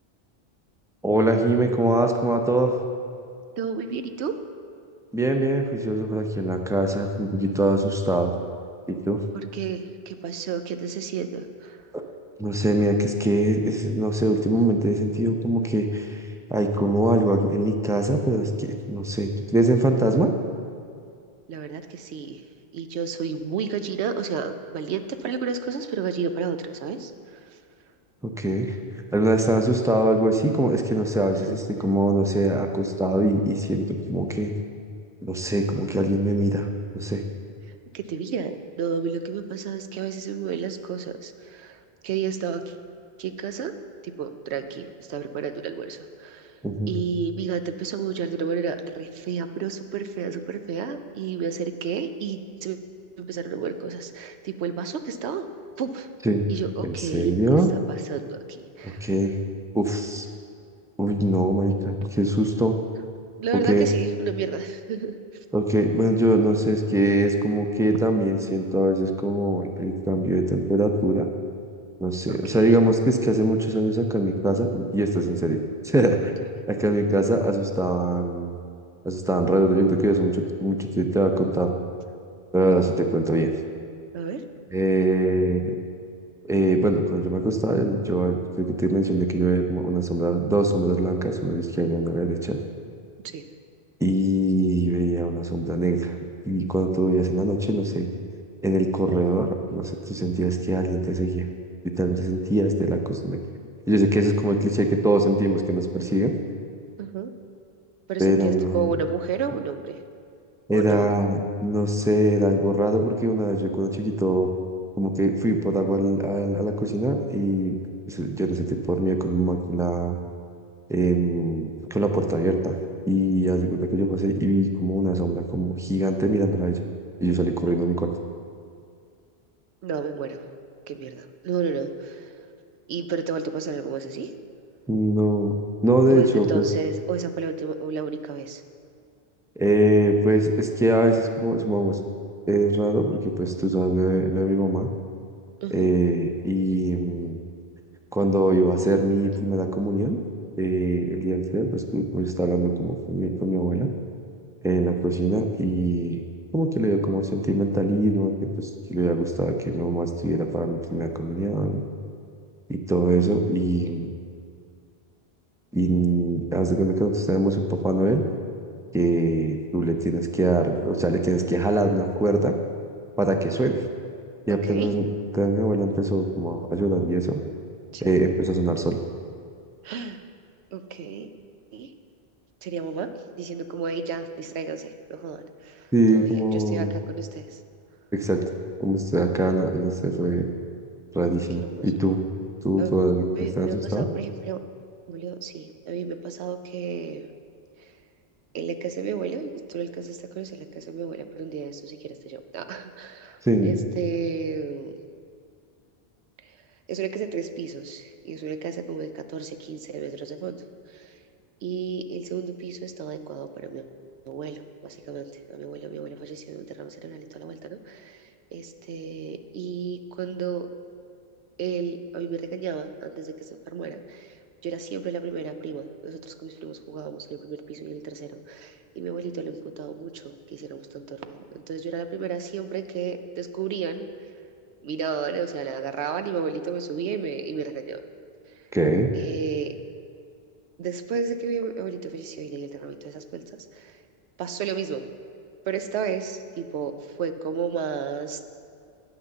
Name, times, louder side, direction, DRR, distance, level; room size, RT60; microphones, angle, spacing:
voice 1, 1.0-2.7 5.1-8.3 8.9-9.2 12.4-20.3 28.2-28.8 29.1-34.5 35.2-36.7 36.9-37.2 46.6-46.9 56.2-56.5 56.8-57.7 58.8-59.3 59.7-60.3 61.0-62.8 63.7-63.9 65.5-71.3 72.0-76.3 76.7-78.6 79.0-81.7 82.5-83.5 84.7-85.7 86.4-92.6 94.0-96.1 96.4-98.1 98.6-101.5 101.8-103.4 103.9-106.3 108.2-108.9 110.7-114.5 115.0-117.8 118.1-120.2 120.9-122.7 123.1-126.8 127.2-128.1 134.9-136.7 139.6-142.0 142.5-144.9 145.7-147.4 148.1-150.2 150.6-153.9 154.6-156.2 156.5-161.8 162.7-164.2 165.7-168.2 168.9-172.6 173.2-173.8 174.5-175.1 175.3-177.4 178.0-179.0 185.9-186.9 188.1-188.5 188.8-190.5 191.1-192.2 192.6-194.1 203.4-203.8 238.7-239.1, right 1 dB, 5° right, 4 dB, 0.4 m, -23 dB
voice 2, 3.6-4.4 9.5-11.8 21.5-22.4 22.7-27.6 31.4-31.6 37.7-42.8 43.2-43.7 44.0-46.6 46.9-52.8 53.2-55.5 55.8-56.1 56.5-57.6 58.1-59.1 63.4-65.2 72.3-72.7 84.1-84.4 93.2-93.5 107.0-107.3 108.1-110.0 110.7-111.1 129.8-130.4 130.9-132.3 132.9-134.3 136.1-138.6 145.6-145.9 174.6-174.9 177.9-178.1 179.8-180.2 180.7-181.3 181.7-181.9 182.6-183.1 183.4-187.6 191.6-191.9 192.8-192.9 193.4-194.6 195.1-197.3 197.8-197.9 198.5-205.0 206.4-206.5 206.9-211.2 211.6-213.9 214.3-218.2 218.5-220.7 221.6-224.3 224.6-234.0 234.8-238.0 239.1-239.8 240.8-244.0 244.4-245.0 245.7-248.4, right 6 dB, 85° right, 9 dB, 0.9 m, -32 dB
9.2 x 5.9 x 6.8 m, 2.3 s
omnidirectional pair, 1.1 m